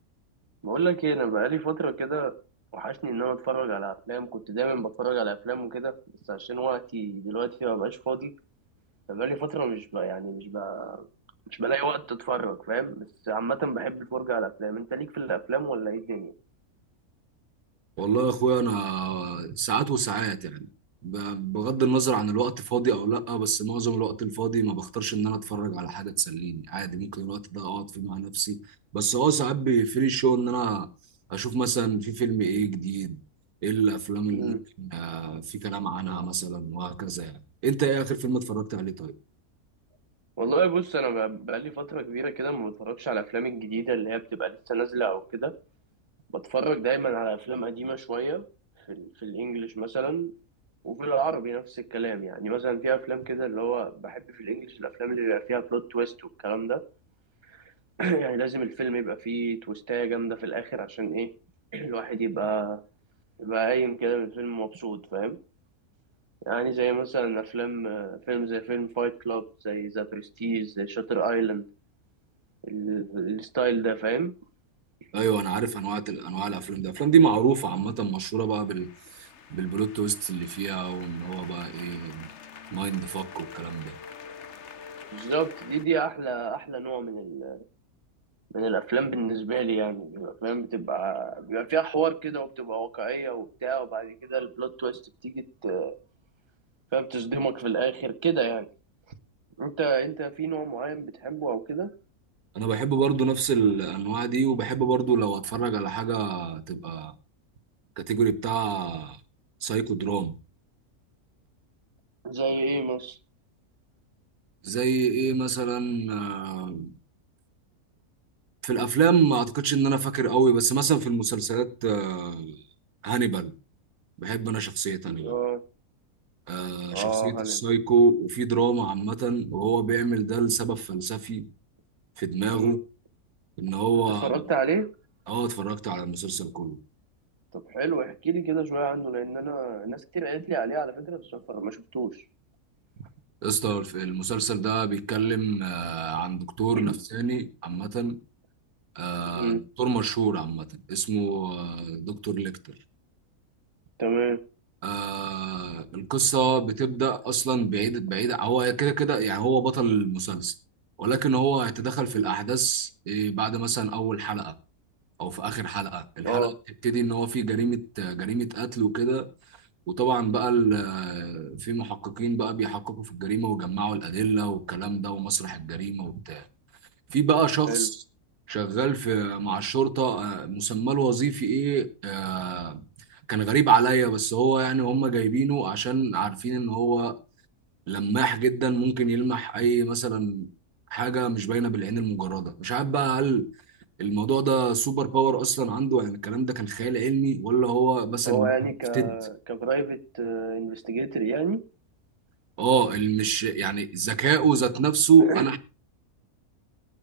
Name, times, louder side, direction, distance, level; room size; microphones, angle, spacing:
voice 1, 0.6-2.3 2.7-5.9 6.3-8.3 9.1-11.1 11.6-16.3 34.3-34.6 40.4-45.5 46.3-48.4 48.9-50.3 50.8-56.8 57.5-57.6 58.0-61.3 61.7-62.8 63.4-65.4 66.5-71.7 72.6-74.3 85.1-87.6 88.5-95.9 96.9-98.6 99.6-101.9 112.2-113.2 125.1-125.6 126.9-127.6 132.5-132.8 134.2-134.9 137.7-142.1 146.7-147.0 149.3-149.6 154.0-154.4 166.2-166.5 177.7-177.9 198.2-201.6 205.2-205.4, right 5 dB, 25° right, 0.8 m, -28 dB
voice 2, 18.0-20.7 21.0-28.6 28.9-30.9 31.3-33.2 33.6-39.1 75.1-78.9 79.2-82.3 82.7-84.0 102.5-107.1 108.0-109.2 109.6-110.3 114.6-116.9 118.6-122.6 123.0-123.5 124.2-125.3 126.5-131.5 132.2-132.8 133.6-134.4 135.3-136.8 143.4-148.2 148.9-152.6 154.8-160.5 161.0-164.5 165.2-166.5 166.8-169.3 169.9-176.4 177.1-178.0 178.5-182.8 183.3-187.2 187.9-190.5 190.9-193.5 194.0-198.5 198.9-199.1 202.6-205.6, right 6 dB, 75° right, 1.6 m, -26 dB
sound 1, 77.7-85.8, left 6 dB, 55° left, 1.2 m, -46 dB
18.0 x 7.6 x 4.9 m
omnidirectional pair, 1.6 m